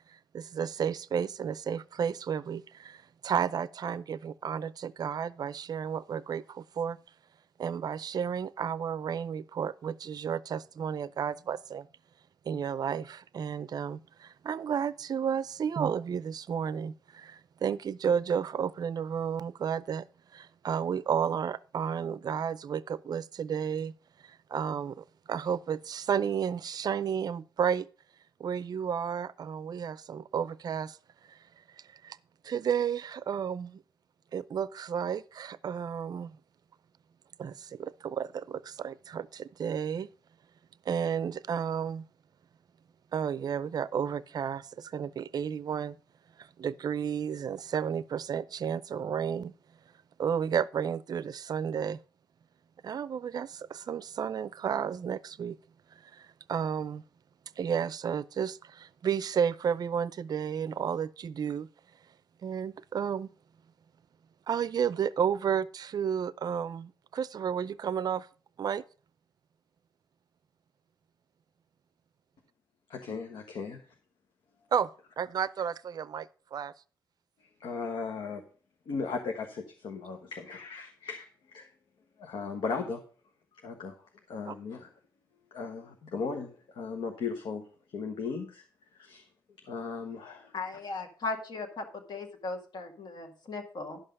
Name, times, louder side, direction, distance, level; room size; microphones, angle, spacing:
voice 1, 0.3-7.0 7.6-11.9 12.5-20.0 20.3-23.9 24.2-27.9 28.4-31.0 31.3-31.4 32.0-32.2 32.4-33.8 34.3-36.3 37.4-40.1 40.9-42.0 43.1-45.9 46.4-49.5 50.2-52.0 52.8-55.6 55.9-57.0 57.6-61.7 62.4-63.3 64.5-68.3 68.6-68.8 74.7-74.9 75.2-76.7 84.5-84.6, right 7 dB, 55° right, 0.4 m, -32 dB
voice 2, 72.9-73.8 77.6-78.4 78.9-81.7 82.2-83.0 83.6-84.9 85.5-88.6 88.9-89.2 89.6-90.5, left 5 dB, 80° left, 1.3 m, -37 dB
voice 3, 90.5-94.0, left 3 dB, 60° left, 1.9 m, -37 dB
11.5 x 5.6 x 5.3 m
cardioid pair, 80°, 8 cm